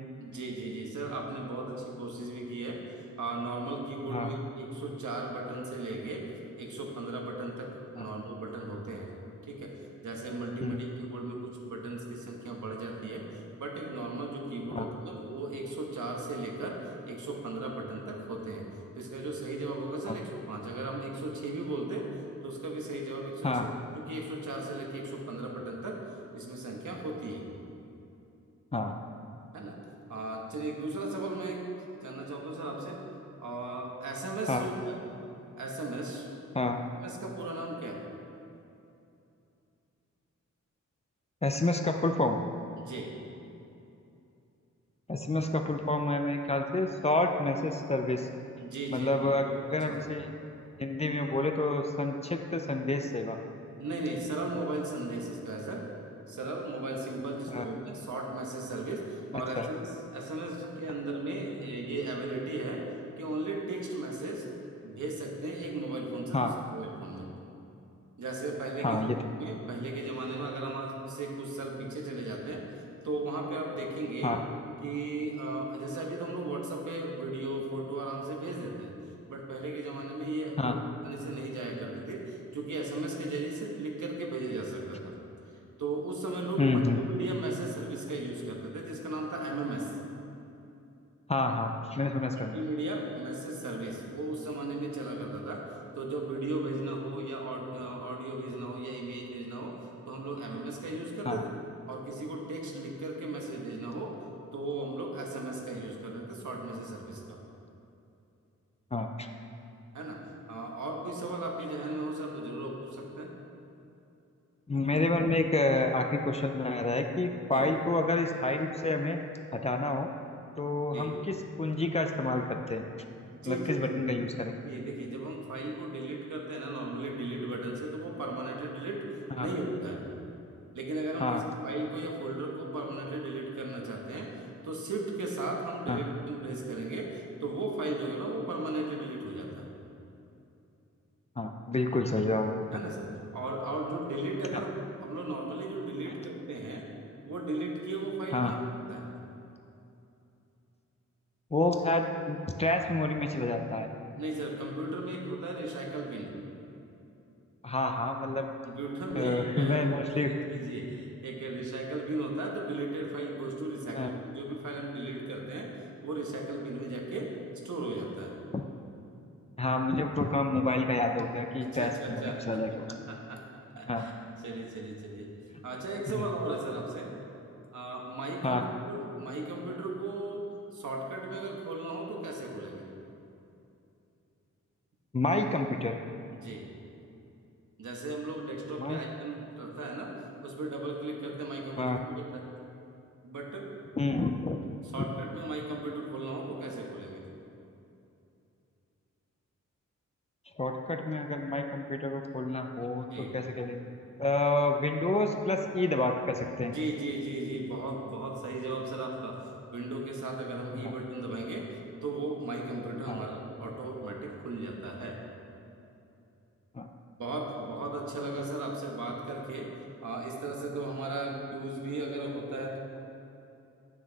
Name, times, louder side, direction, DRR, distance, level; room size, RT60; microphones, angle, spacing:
voice 1, 0.2-2.8 3.2-6.2 6.6-9.1 9.4-9.7 10.0-18.7 19.0-22.1 22.4-23.7 23.9-26.0 26.3-27.4 29.5-29.8 30.1-31.6 32.0-33.0 33.4-35.0 35.6-36.3 37.0-38.0 42.8-43.1 48.6-50.0 53.8-55.8 56.3-62.8 63.2-64.4 64.8-67.3 68.2-69.1 69.4-72.6 73.0-74.3 74.8-78.9 79.3-80.8 81.0-85.1 85.8-89.9 92.3-95.6 95.9-99.8 100.1-101.5 101.9-104.1 104.5-107.4 109.9-110.2 110.5-113.3 117.5-117.7 120.9-121.1 123.3-124.0 124.5-129.0 129.4-130.0 130.7-134.3 134.6-139.6 142.7-143.1 143.3-146.8 147.2-148.6 148.9-149.0 154.2-156.3 158.6-165.7 166.0-167.3 167.6-168.3 171.6-172.8 173.1-173.4 173.7-174.1 174.4-175.3 175.6-177.1 177.7-180.4 180.7-182.8 186.3-186.6 187.8-190.1 190.4-192.0 192.3-192.4 193.2-193.7 194.9-197.2 203.1-203.3 206.7-211.6 212.0-215.2 217.2-219.7 220.0-222.8, right 2 dB, 80° right, 0 dB, 1.1 m, -36 dB
voice 2, 41.4-42.4 45.1-48.3 48.9-50.3 50.8-53.4 57.5-57.6 59.3-59.7 66.3-66.5 68.8-69.2 74.2-74.4 80.6-80.8 86.6-87.0 91.3-92.6 101.3-101.4 108.9-109.3 114.7-119.2 119.5-120.1 120.6-122.8 123.5-124.6 129.4-129.5 131.2-131.4 135.9-136.0 141.4-142.5 144.5-144.6 148.3-148.5 151.5-153.9 157.6-158.5 159.2-160.3 163.9-164.1 168.5-168.6 169.6-172.9 173.9-174.0 176.1-176.2 178.4-178.6 185.1-185.9 188.8-189.0 191.8-192.0 194.0-194.6 200.6-203.1 203.3-203.8 204.2-206.7 210.8-210.9 213.1-213.2 216.7-216.9, left 2 dB, 20° left, 5 dB, 0.4 m, -29 dB
9.4 x 6.2 x 3.9 m, 2.7 s
wide cardioid pair, 140°, 30 cm